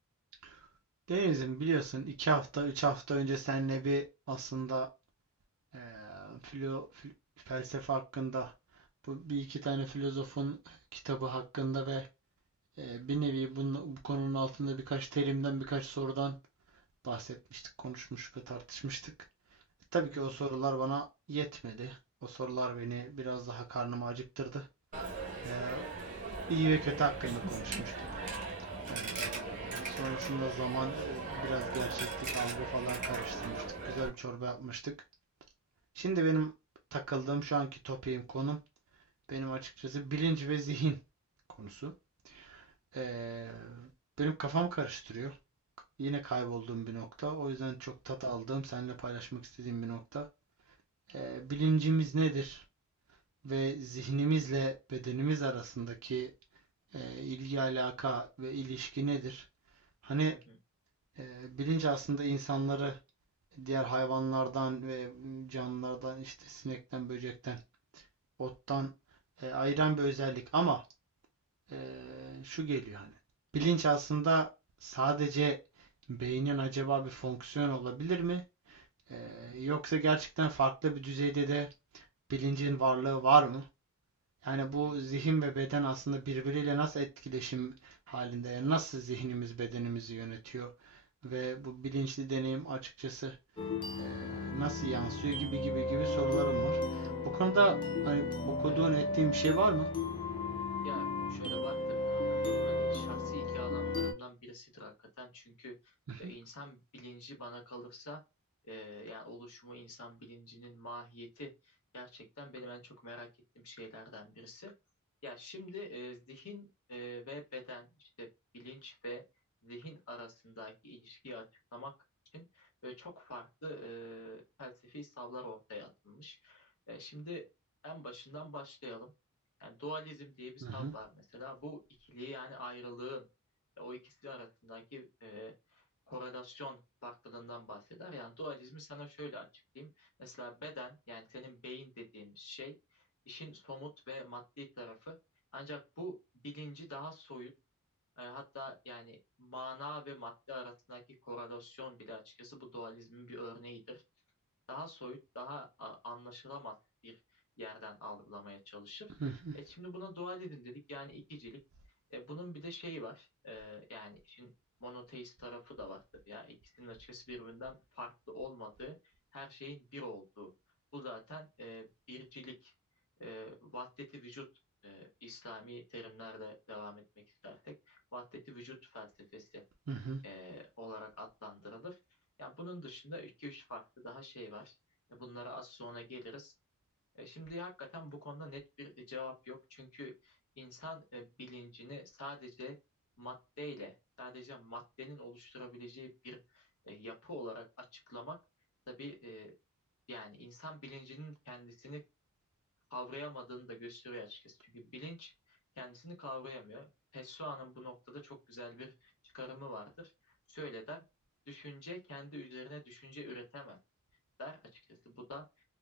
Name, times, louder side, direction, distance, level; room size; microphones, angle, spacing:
voice 1, 1.1-4.9 5.7-7.1 7.5-8.5 9.1-12.1 12.8-16.4 17.0-19.1 19.9-24.7 25.4-25.9 26.5-28.2 28.9-34.9 36.0-36.5 36.9-38.6 39.3-41.0 41.6-41.9 42.3-42.6 42.9-43.9 44.2-45.4 46.0-50.3 51.1-52.6 53.4-56.3 56.9-59.4 60.0-60.4 61.2-63.0 63.6-67.6 67.9-68.0 68.4-68.9 69.4-70.8 71.7-73.1 73.5-74.5 74.8-75.6 76.1-78.4 78.7-78.8 79.1-81.7 81.9-82.0 82.3-83.7 84.4-93.4 93.9-97.8 98.0-98.3 98.6-99.9 106.2-106.3 130.6-130.9 159.2-159.6 179.9-180.2, right 4 dB, 75° right, 0.5 m, -34 dB
Coin (dropping), 24.9-34.1, right 3 dB, 35° right, 0.9 m, -39 dB
voice 2, 28.9-30.1 48.1-48.3 60.3-60.6 79.2-79.5 84.7-84.9 98.6-99.1 100.8-105.9 106.2-108.2 108.6-113.3 113.5-114.7 115.2-118.3 118.5-119.2 119.6-121.4 121.7-121.9 122.3-127.4 127.8-129.1 129.6-133.3 133.8-139.4 139.7-145.2 145.5-147.5 148.2-154.0 154.7-156.7 157.0-161.6 162.1-164.5 164.8-168.9 169.3-170.5 170.9-172.7 173.2-174.5 174.8-177.0 177.4-179.6 180.2-181.9 182.4-184.7 185.1-186.5 187.1-192.8 193.2-198.4 198.9-199.5 200.1-202.0 202.9-206.8 207.1-210.1 210.5-211.0 211.5-213.8 214.4-214.6 214.9-215.4, left 1 dB, 85° left, 1.2 m, -46 dB
sound 1, 93.6-104.1, left 2 dB, 20° left, 0.4 m, -34 dB
3.6 x 2.4 x 2.3 m
head